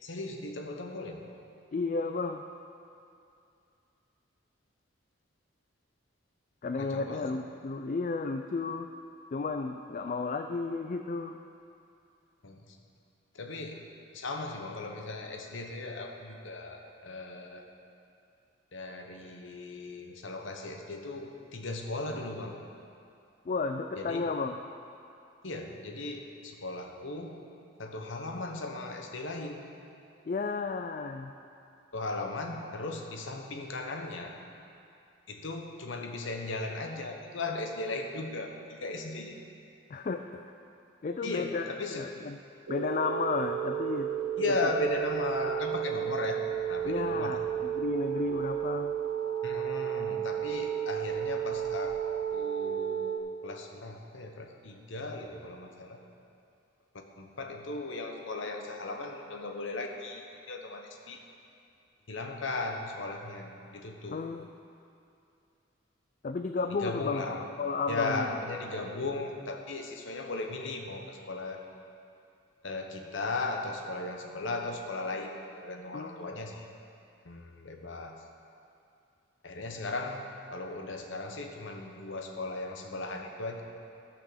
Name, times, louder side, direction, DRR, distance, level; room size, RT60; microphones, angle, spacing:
voice 1, 0.0-1.2 6.8-7.3 12.4-12.8 13.3-13.8 14.1-17.7 18.7-22.6 24.0-24.2 25.4-27.4 27.8-29.7 31.9-34.4 35.3-39.4 41.2-42.0 44.4-47.5 49.4-52.0 52.3-56.0 57.2-61.2 62.1-64.3 66.7-67.5 67.9-71.6 72.6-76.7 77.2-78.3 79.4-80.2 80.5-83.6, left 2 dB, 65° left, 3 dB, 1.0 m, -37 dB
voice 2, 1.7-2.4 6.6-8.9 9.3-11.4 23.5-24.6 30.3-31.3 39.9-40.4 41.0-41.7 42.0-42.4 42.7-44.1 46.8-48.9 64.1-64.5 66.2-68.3 75.9-76.3, left 4 dB, 40° left, 6 dB, 0.3 m, -33 dB
sound 1, 42.7-53.2, right 10 dB, 80° right, 0.9 m, -32 dB
14.0 x 6.1 x 6.4 m, 2.6 s
head